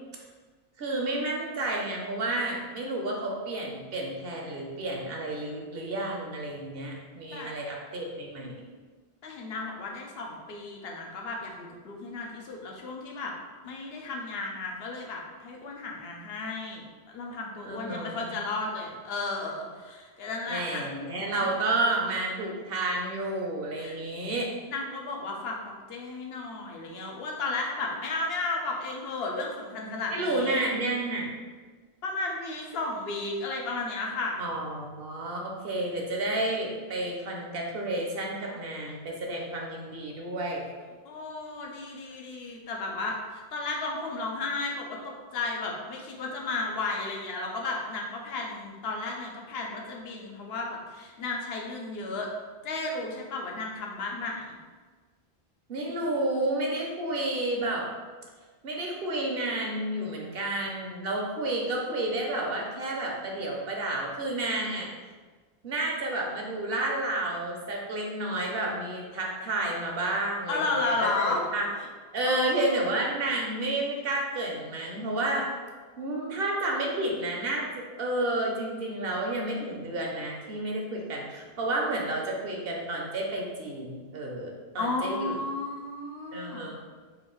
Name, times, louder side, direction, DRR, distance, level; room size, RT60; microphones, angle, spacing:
voice 1, 0.8-8.7 17.7-18.3 20.5-24.5 30.1-31.3 34.4-40.7 55.7-57.9 58.6-64.9 65.6-71.7 72.1-75.5 76.0-85.4 86.3-86.7, right 2 dB, 70° right, 0 dB, 1.0 m, -31 dB
voice 2, 9.2-13.3 13.6-20.8 21.2-21.5 23.7-24.0 24.7-30.6 32.0-34.4 41.0-52.3 52.6-54.5 70.5-71.4 71.8-71.9 72.2-72.8 84.8-86.7, left 3 dB, 75° left, 0 dB, 0.9 m, -33 dB
3.9 x 2.6 x 4.5 m, 1.4 s
omnidirectional pair, 1.0 m